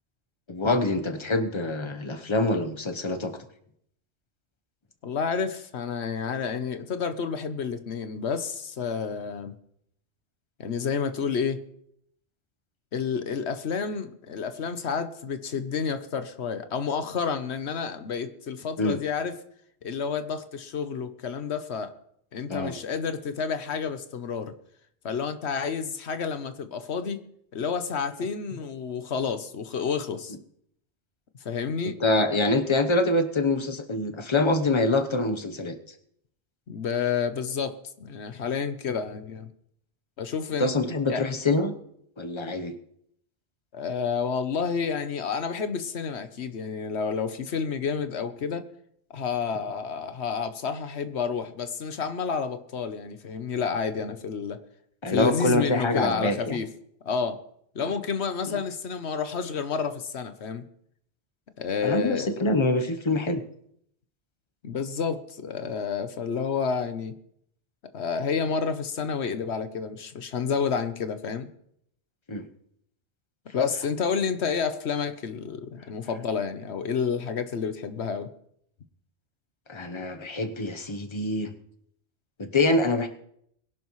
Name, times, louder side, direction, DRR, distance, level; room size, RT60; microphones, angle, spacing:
voice 1, 0.5-3.4 18.8-19.0 22.5-22.7 32.0-35.8 40.6-41.7 42.2-42.7 55.0-56.6 57.8-57.9 58.5-58.6 61.8-63.4 72.3-72.5 79.7-81.5 82.4-83.1, left 2 dB, 25° left, 6 dB, 1.0 m, -25 dB
voice 2, 5.0-9.6 10.6-11.6 12.9-19.3 19.8-21.9 22.3-24.5 25.0-27.3 27.5-30.3 31.4-32.0 36.7-39.5 40.2-40.7 41.1-41.2 43.7-48.6 49.1-54.6 55.1-56.7 57.0-57.4 57.7-60.6 61.6-62.4 64.6-67.1 67.9-71.5 73.5-78.3, left 6 dB, 70° left, 10 dB, 1.2 m, -30 dB
22.0 x 11.0 x 3.1 m, 0.71 s
omnidirectional pair, 1.2 m